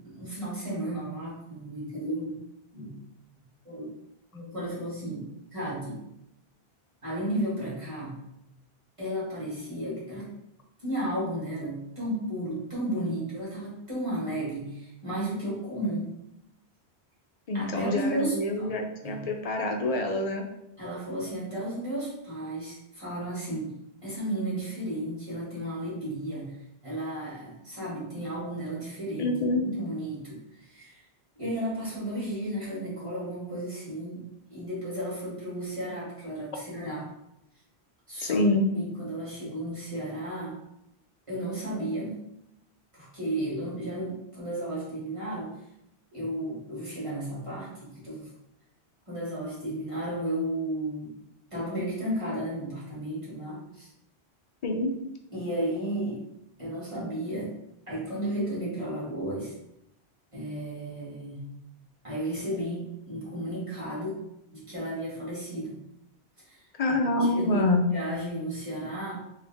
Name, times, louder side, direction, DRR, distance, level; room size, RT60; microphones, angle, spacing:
voice 1, 0.0-2.4 2.7-2.9 3.6-3.9 4.3-5.2 5.5-6.0 7.0-8.2 9.0-10.3 10.8-16.0 17.5-18.7 19.0-19.2 20.8-23.7 24.0-26.5 26.8-31.0 31.3-34.2 34.5-37.1 38.1-38.4 38.7-40.5 41.3-42.2 42.9-45.5 46.1-48.3 49.1-51.1 51.5-53.9 55.3-56.2 56.6-57.5 57.9-59.5 60.3-61.5 62.0-64.2 64.5-65.7 66.5-66.6 66.9-69.2, right 1 dB, 30° right, -8 dB, 1.6 m, -33 dB
voice 2, 17.5-20.4 29.2-29.6 38.2-38.6 54.6-54.9 66.8-67.8, left 2 dB, 50° left, 3 dB, 0.5 m, -26 dB
3.4 x 2.7 x 3.4 m, 0.81 s
omnidirectional pair, 1.1 m